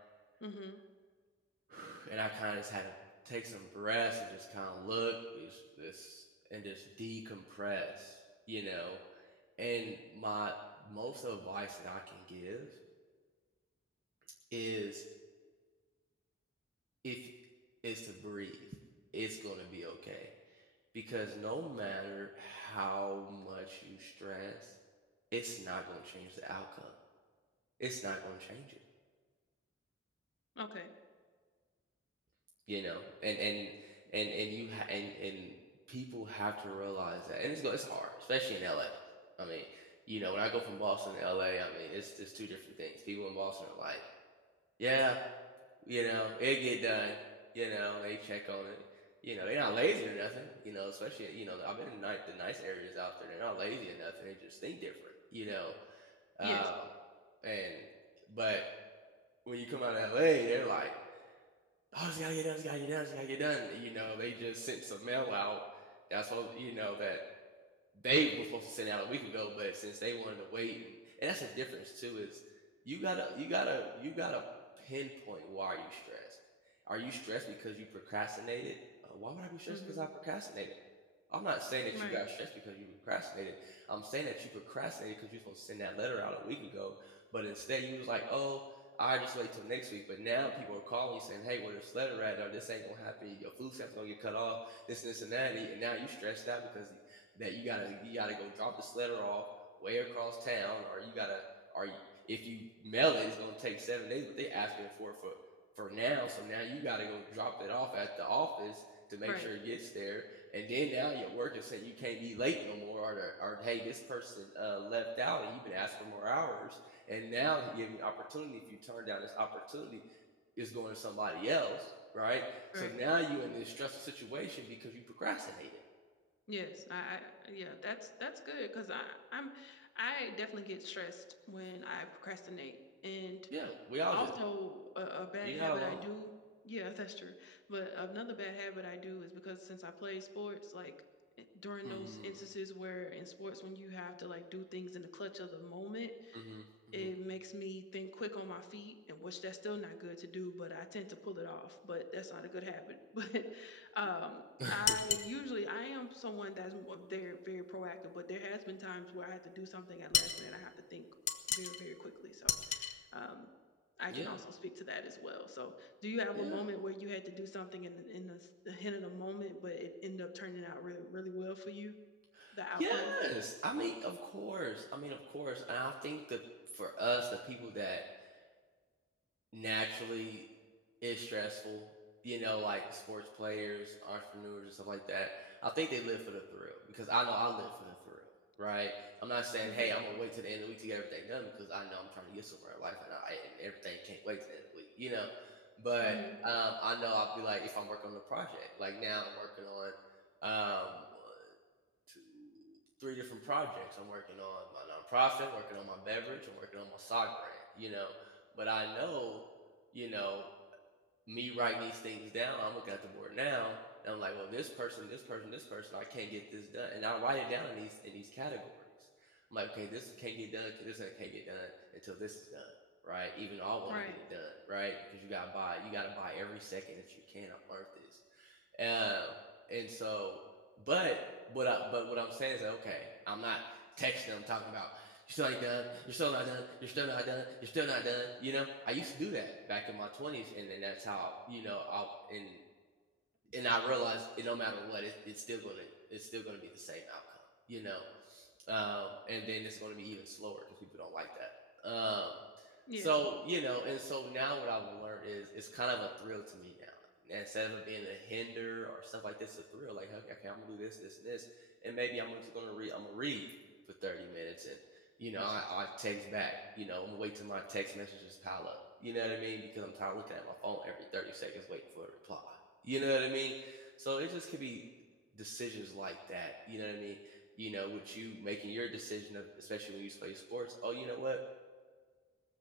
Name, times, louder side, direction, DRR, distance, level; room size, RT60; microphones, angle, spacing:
voice 1, 0.4-0.8 30.6-30.9 56.4-56.6 79.7-80.0 81.9-82.2 109.2-109.5 122.7-123.5 126.5-132.8 133.0-133.7 134.1-136.3 136.6-140.9 141.4-146.5 146.9-154.4 154.7-161.1 161.5-163.5 164.0-171.9 172.5-173.1 189.6-189.9 196.0-196.4 223.9-224.2 252.9-253.1, left 2 dB, 75° left, 8 dB, 1.1 m, -43 dB
voice 2, 1.7-2.9 3.2-6.2 6.5-8.2 8.5-9.2 9.6-10.6 10.9-12.7 14.5-15.0 17.0-17.3 17.8-18.5 19.1-20.6 20.9-24.8 25.3-26.9 27.8-28.7 32.7-35.6 35.9-38.9 39.4-44.0 44.8-45.3 45.9-47.2 47.5-54.9 55.3-56.1 56.4-56.8 57.4-57.9 58.3-58.6 59.5-61.3 61.9-67.2 68.0-72.4 72.9-74.4 74.8-76.3 76.9-78.8 79.0-80.7 81.3-88.6 89.0-99.4 99.8-101.4 101.7-102.0 102.3-105.4 105.8-108.8 109.1-120.2 120.6-125.8 133.5-134.3 135.4-136.0 141.8-142.4 146.3-146.6 147.0-147.1 154.6-154.8 155.1-155.2 164.1-164.3 166.4-166.6 172.3-176.4 176.7-178.4 179.5-180.5 181.0-181.8 182.2-188.3 188.6-199.9 200.4-201.5 202.3-209.4 209.9-210.5 211.3-213.7 214.0-218.7 219.0-221.7 222.0-222.7 223.0-224.0 224.3-229.3 229.7-230.4 230.9-231.2 231.5-242.6 243.5-247.4 247.7-250.6 251.0-251.5 251.8-252.7 253.0-256.9 257.3-263.5 264.0-272.6 272.8-274.8 275.4-281.4, right 2 dB, 45° right, 3 dB, 0.8 m, -39 dB
sound 1, 154.8-155.3 160.1-160.5 161.3-161.8 162.5-163.0, left 8 dB, 40° left, 0.9 m, -34 dB
20.5 x 7.5 x 8.0 m, 1.5 s
head